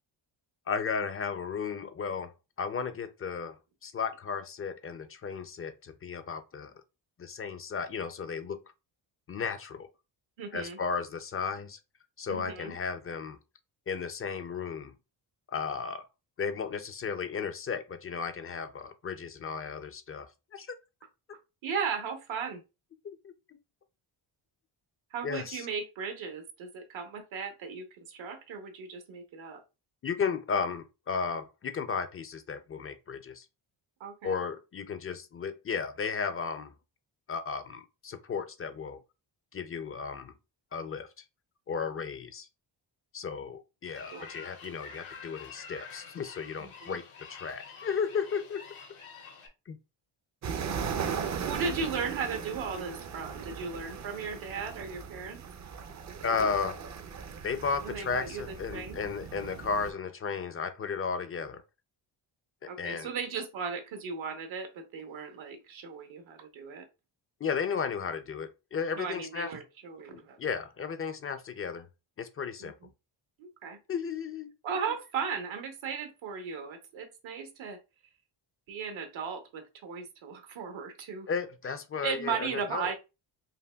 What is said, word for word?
I gotta have a room well, I wanna get the slot car set and the train set to be about the the same si you know, so they look natural as Mhm. far as the size, so I can Mhm. have them in the same room. Uh, they won't necessarily intersect, but, you know, I can have, uh, bridges and all that other stuff. Yeah, how fun. How would you Yes. make bridges? Does it come with that that you construct, or would you just make it up? You can, um, uh, you can buy pieces that will make bridges, Okay. or you can just lit yeah, they have, um, uh, um, supports that will give you, um, a lift or a raise. So, yeah, but you have you know, you have to do it in steps so you don't Mhm. break the track. Who did you learn how to do all this from? Did you learn from your dad or your parents? Uh, they bought the When they bought tracks you the and train? and and the cars and the trains, I put it all together. A Okay, so and they just bought it 'cause you wanted it, but they weren't, like, showing you how to do it? Yeah, they knew I knew how to do it. Yeah, No, I everything mean, they snaps weren't showing you how to do yeah, it. everything snaps together. It's pretty Mhm. simple. Okay. Well, how fun. I'm excited for you. It's it's nice to be an adult with toys to look forward to, It that's what and yeah, an money to adult buy.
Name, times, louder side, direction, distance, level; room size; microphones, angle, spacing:
voice 1, 0.7-2.3 2.6-3.6 3.8-6.7 7.2-8.6 9.3-9.9 10.5-11.8 12.2-13.4 13.9-14.9 15.5-16.0 16.4-20.7 23.0-23.6 25.2-25.7 30.0-33.5 34.2-36.7 37.3-39.0 39.5-40.3 40.7-41.1 41.7-42.5 43.1-47.0 47.3-48.6 49.7-49.8 56.2-56.8 57.4-61.6 62.6-63.1 67.4-69.5 70.4-71.9 72.2-72.7 73.9-74.5 81.3-82.9, left 6 dB, 30° left, 0.4 m, -34 dB
voice 2, 10.4-10.8 12.3-12.8 21.6-22.6 25.1-29.6 34.0-34.3 44.1-44.3 46.6-47.0 51.5-55.4 57.8-58.4 58.7-59.0 62.7-66.9 69.0-70.4 72.6-72.7 73.4-73.8 74.6-77.8 78.7-81.3 82.0-82.9, right 6 dB, 75° right, 0.9 m, -36 dB
sound 1, 43.8-49.5, left 5 dB, 85° left, 2.0 m, -47 dB
sound 2, 50.4-59.9, right 6 dB, 40° right, 0.4 m, -38 dB
5.4 x 2.2 x 2.2 m
cardioid pair, 120°, 47 cm